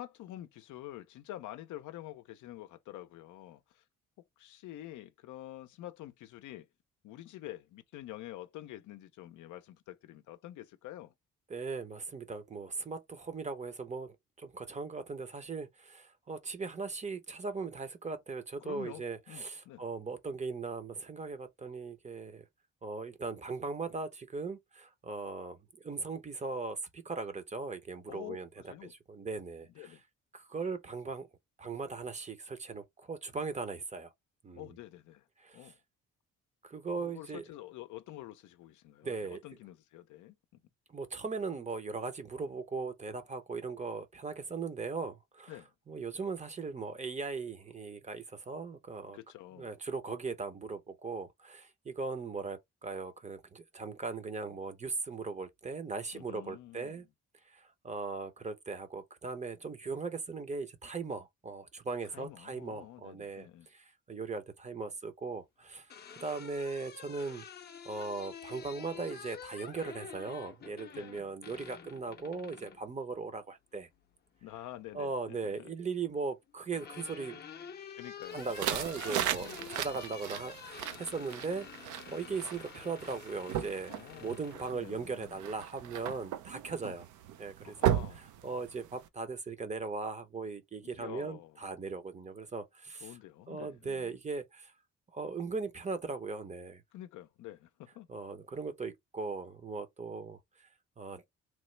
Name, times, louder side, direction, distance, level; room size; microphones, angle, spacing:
voice 1, 0.0-3.8 4.4-6.7 7.0-11.1 18.6-19.9 28.1-28.9 29.8-30.0 34.6-35.2 35.5-35.8 37.0-40.4 45.5-45.7 49.1-49.7 56.1-57.1 62.1-63.7 70.9-71.1 74.4-75.7 77.9-78.4 79.4-79.7 83.9-84.4 84.7-85.4 87.6-88.2 90.8-91.6 93.0-94.2 96.9-98.1, left 14 dB, 80° left, 0.5 m, -48 dB
voice 2, 11.5-22.4 22.8-26.8 27.0-30.0 30.3-31.3 31.6-34.1 34.4-34.7 35.4-35.7 36.6-37.5 39.0-39.4 40.9-45.6 45.9-49.2 49.6-57.0 57.5-67.4 67.8-73.9 74.9-77.4 78.3-83.9 84.2-87.1 87.4-93.2 93.5-94.7 95.1-96.8 98.1-100.7 101.0-101.2, right 4 dB, 25° right, 0.6 m, -39 dB
sound 1, 65.6-72.8 74.3-75.0 76.2-84.8, left 7 dB, 35° left, 0.6 m, -49 dB
sound 2, 78.4-89.1, right 11 dB, 80° right, 0.5 m, -37 dB
3.1 x 2.0 x 3.1 m
cardioid pair, 90°, 30 cm